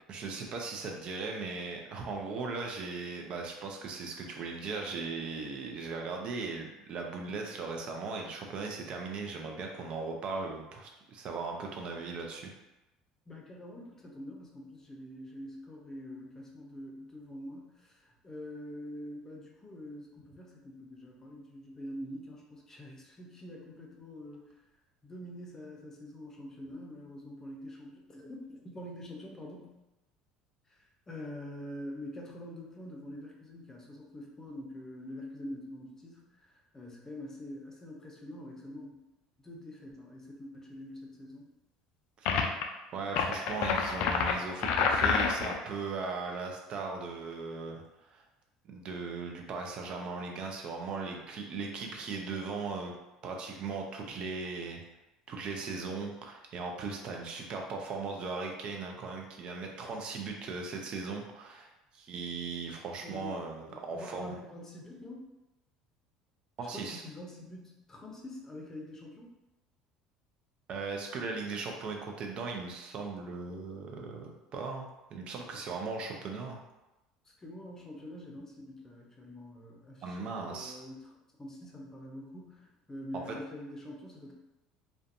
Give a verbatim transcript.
Je sais pas si ça te dirait, mais en gros, là, j'ai, bah, je pense que c'est ce que tu voulais me dire. J'ai, j'ai regardé et la Bundes là, récemment et le championnat il s'est terminé. J'aimerais bien qu'on en reparle pour savoir un peu ton avis là-dessus. Bah, carrément, écoute, ça tombe bien parce qu'en plus j'ai les, j'ai les scores et euh, le classement de, devant moi. Euh, bah, du coup, euh, ce qu'on peut faire, c'est qu'on peut déjà parler du, du Bayern Munich, hein. Je pense qu'il a, qu'il a complètement euh, dominé sa, sa saison en championnat, malheureusement pour Ligue des Champions. Pour Ligue des Champions, pardon. Euh, mais quatre-vingt-deux points devant Leverkusen qui a soixante-neuf points, donc euh, Leverkusen est tenant du titre. Euh, c'est quand même assez, assez impressionnant avec seulement deux défaites, hein, et sept matchs nuls cette saison. Ouais, franchement, ils ont, ils ont fait le taf. C'est un peu à l'instar de, de, du Paris Saint-Germain en Ligue un. C'est vraiment l'équi- l'équipe qui est devant euh, pratiquement toutes les, toutes les saisons. Et en plus, tu as une super performance de Harry Kane hein, quand même, qui vient mettre trente-six buts euh, cette saison, qui franchement euh, en forme. vingt-six buts, non? Je crois qu'il fait trente-six. vingt-six buts, trente-six avec la Ligue des Champions. Euh, est-ce que la Ligue des Champions est comptée dedans? Il me semble euh, pas. Il me semble que c'est vraiment en championnat. Parce que moi, en championnat, j'ai vingt-six buts là, actuellement euh, Ah affichés. mince. Euh, trente-six, ça me paraît beaucoup. Euh, mais En avec fait, la Ligue des Champions, ça doit être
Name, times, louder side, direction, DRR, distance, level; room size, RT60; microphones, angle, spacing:
voice 1, 0.1-12.5 42.2-42.5 42.7-47.8 48.1-48.2 48.6-52.9 53.2-54.8 55.3-64.3 66.6-67.0 70.7-76.6 80.0-80.8 83.1-83.4, right 4 dB, 50° right, 2 dB, 0.5 m, -38 dB
voice 2, 13.3-24.6 25.0-29.8 30.7-39.0 39.4-41.5 63.0-63.4 63.7-65.2 66.6-69.3 77.2-84.3, left 1 dB, 20° left, -1 dB, 0.6 m, -45 dB
sound 1, 42.3-42.6 43.1-45.6, left 5 dB, 65° left, 0.3 m, -28 dB
2.5 x 2.2 x 2.5 m, 0.99 s
supercardioid pair, 85°, 2 cm